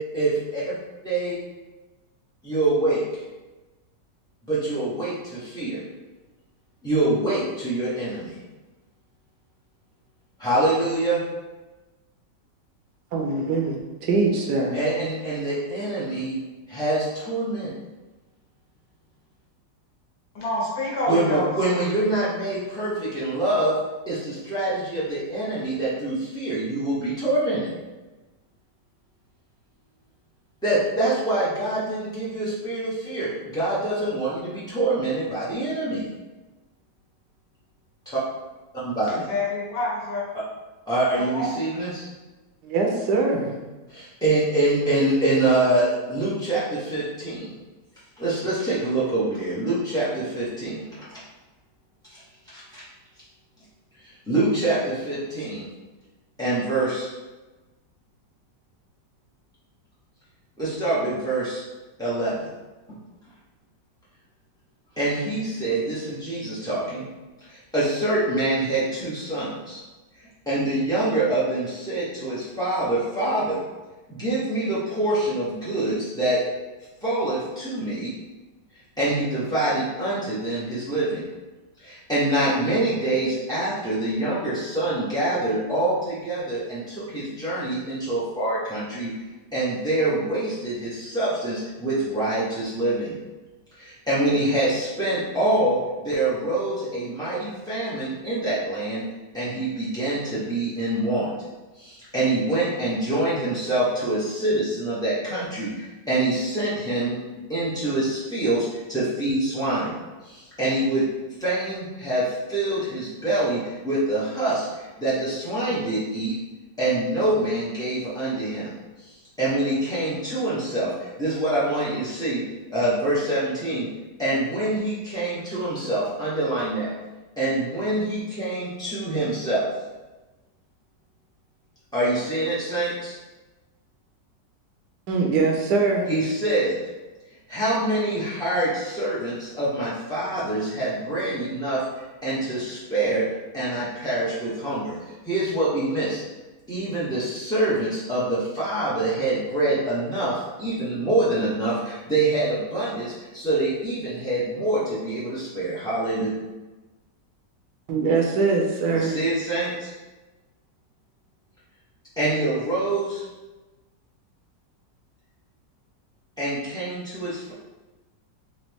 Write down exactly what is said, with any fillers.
if every day you're awake, but you're awake to fear, you're awake to your enemy. Hallelujah. Hallelujah. Teach them. And, and, and the enemy has torment. Come on, speak on when, when, when you're not made perfect in love, it's the strategy of the enemy that through fear you will be tormented. That, that's why God didn't give you a spirit of fear. God doesn't want you to be tormented by the enemy. Talk somebody. Exactly right, sir. Uh, are you receiving this? Yes, sir. In, in, in, in uh, Luke chapter fifteen. Let's, let's take a look over here. Luke chapter fifteen. Luke chapter fifteen and verse, let's start with verse eleven. And he said, this is Jesus talking, a certain man had two sons, and the younger of them said to his father, Father, give me the portion of goods that falleth to me. And he divided unto them his living. And not many days after, the younger son gathered all together and took his journey into a far country, and there wasted his substance with riotous living. And when he had spent all, there arose a mighty famine in that land, and he began to be in want. And he went and joined himself to a citizen of that country, and he sent him into his fields to feed swine. And he would fain have filled his belly with the husk that the swine did eat, and no man gave unto him. And when he came to himself, this is what I want you to see, uh, verse seventeen, and when he came to himself, underline that, and when he came to himself. Are you seeing it, saints? Yes, sir. He said, how many hired servants of my father's have bread enough and to spare, and I perish with hunger? Here's what we missed. Even the servants of the father had bread enough, even more than enough. They had abundance, so they even had more to be able to spare. Hallelujah. That's it, sir. You see it, saints? And he arose and came to his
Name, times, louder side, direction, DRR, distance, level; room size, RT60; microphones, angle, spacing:
voice 1, 0.1-0.7 1.0-1.3 2.4-3.2 4.5-5.8 6.8-8.4 10.4-11.2 14.7-16.4 16.7-17.7 21.1-23.7 24.1-27.7 30.6-36.0 38.1-38.2 38.8-39.3 40.3-40.4 40.9-42.1 43.9-47.5 48.2-51.2 52.1-52.2 52.5-52.8 54.0-55.7 56.4-57.1 60.6-61.6 62.0-62.5 65.0-67.0 67.4-69.8 70.5-73.6 74.1-76.4 77.0-78.1 79.0-81.2 81.8-89.1 89.5-93.1 93.8-99.0 99.3-101.3 101.7-107.2 107.5-109.9 110.2-111.0 111.4-116.3 116.8-118.7 119.0-122.4 122.7-123.9 124.2-126.9 127.4-129.7 131.9-133.1 136.1-136.7 137.5-141.8 142.2-143.3 143.5-146.2 146.7-156.3 158.9-159.9 162.2-163.2 166.4-167.5, right 2 dB, 5° left, -10 dB, 0.3 m, -25 dB
voice 2, 13.1-14.8 42.6-43.5 135.1-136.1 157.9-159.2, right 4 dB, 75° right, 1 dB, 1.2 m, -22 dB
voice 3, 20.3-21.5 39.3-40.3 41.2-41.6, left 1 dB, 60° left, -4 dB, 1.4 m, -27 dB
4.0 x 3.0 x 3.4 m, 1.1 s
omnidirectional pair, 1.9 m